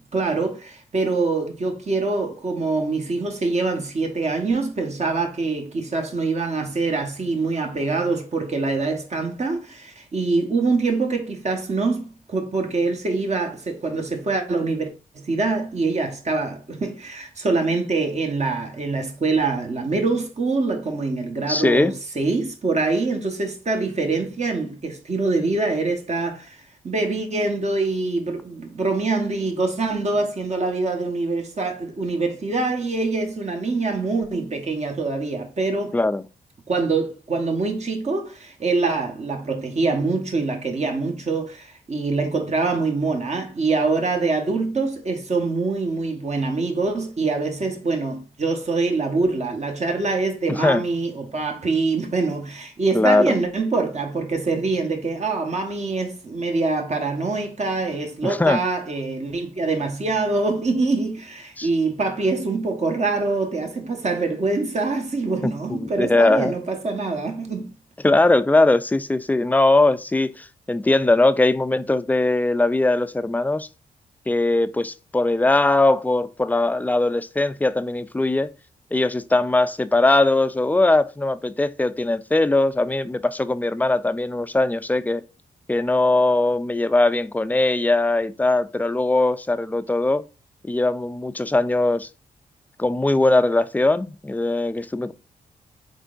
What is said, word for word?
Claro, pero yo quiero, como mis hijos se llevan siete años, pensaba que quizás no iban a ser así muy apegados porque la edad es tanta. Y hubo un tiempo que quizás no, cu- porque él se iba, se- cuando se fue a la universidad y ella estaba solamente en la, en la escuela, la middle school, la- como en el grado Sí, seis por ahí. Entonces esta diferencia en estilo de vida, él está bebiendo y br- bromeando y gozando, haciendo la vida de universa- universidad y ella es una niña muy pequeña todavía, pero claro. cuando, cuando muy chico, él la, la protegía mucho y la quería mucho y la encontraba muy mona. Y ahora de adultos eh, son muy, muy buen amigos y a veces, bueno, yo soy la burla. La charla es de mami o papi, bueno, y está bien, Claro. no importa, porque se ríen de que, ah, mami es media paranoica, es loca, eh, limpia demasiado y... Y papi es un poco raro, te hace pasar vergüenza, sí, bueno, pero está bien, Ya. no pasa nada. Claro, claro, sí, sí, sí. No, sí, entiendo, ¿no? Que hay momentos de la vida de los hermanos que, pues, por edad o por, por la, la adolescencia también influye. Ellos están más separados o "Uah, no me apetece" o tienen celos. A mí me pasó con mi hermana también unos años, ¿eh? Que, que no me llevaba bien con ella y tal, pero luego se arregló todo y llevamos muchos años con muy buena relación, eh, que estoy muy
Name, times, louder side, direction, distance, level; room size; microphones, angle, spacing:
voice 1, 0.0-36.0 36.7-67.7, right 3 dB, 45° right, 1.1 m, -24 dB
voice 2, 21.5-21.9 35.9-36.2 50.5-50.8 52.9-53.4 58.2-58.6 61.6-61.7 65.4-66.5 68.0-73.7 74.3-78.5 78.9-85.2 85.7-90.2 90.7-92.1 92.8-95.1, left 2 dB, 10° left, 0.3 m, -20 dB
3.7 x 3.5 x 2.5 m
supercardioid pair, 50°, 16 cm